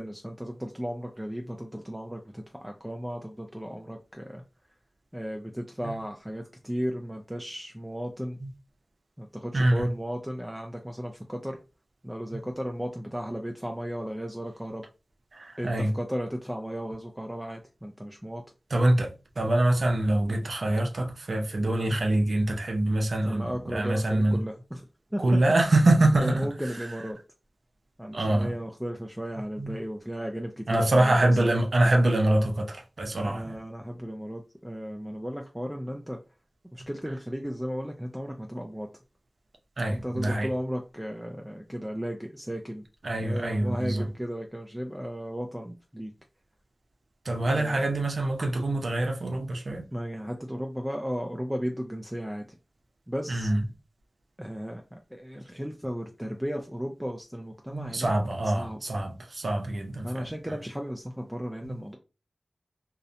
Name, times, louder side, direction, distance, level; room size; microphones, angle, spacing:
voice 1, 0.0-4.4 5.1-8.4 9.2-11.6 12.0-14.8 15.6-18.4 23.2-24.9 25.1-25.4 26.2-27.2 28.0-31.5 33.2-36.2 36.7-38.9 39.9-42.8 43.2-46.1 47.4-47.9 49.9-52.6 53.1-53.5 54.4-58.1 58.4-58.8 60.0-62.0, equal, 5° right, 0.3 m, -35 dB
voice 2, 9.5-9.9 15.4-15.9 18.7-24.4 25.2-26.5 28.1-28.5 29.6-29.7 30.7-33.6 39.8-40.5 43.0-44.1 47.3-49.8 53.3-53.6 57.7-60.3, right 1 dB, 70° right, 0.5 m, -25 dB
2.7 x 2.1 x 2.5 m
wide cardioid pair, 70°, 0 cm